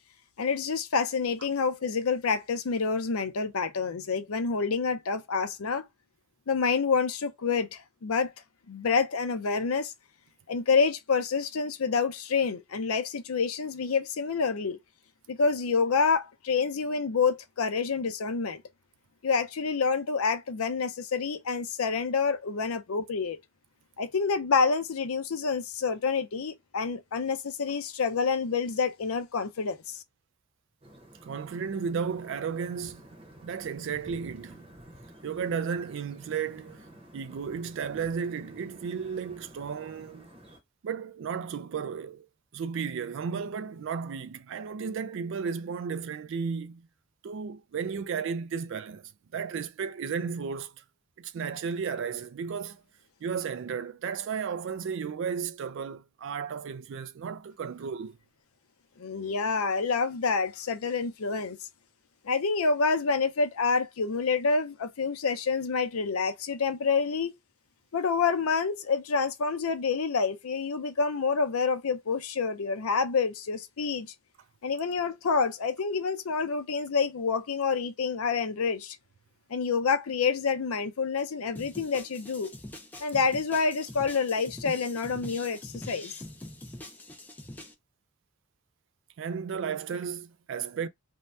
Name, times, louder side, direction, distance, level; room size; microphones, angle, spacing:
voice 1, 0.4-5.9 6.5-8.3 8.7-9.9 10.5-14.8 15.3-18.6 19.2-23.4 24.0-30.0 59.0-61.6 62.2-67.3 67.9-74.1 74.6-79.0 79.5-82.5 83.0-86.1, left 5 dB, 80° left, 0.6 m, -28 dB
sound 1, 30.8-40.6, equal, 25° right, 0.8 m, -51 dB
voice 2, 31.2-33.0 33.4-34.6 35.2-36.9 37.1-40.3 40.8-42.3 42.5-46.9 47.2-50.7 51.2-52.8 53.2-58.2 89.2-90.9, right 6 dB, 60° right, 0.3 m, -34 dB
sound 2, 81.6-87.7, left 1 dB, 10° left, 0.4 m, -44 dB
2.7 x 2.1 x 3.2 m
head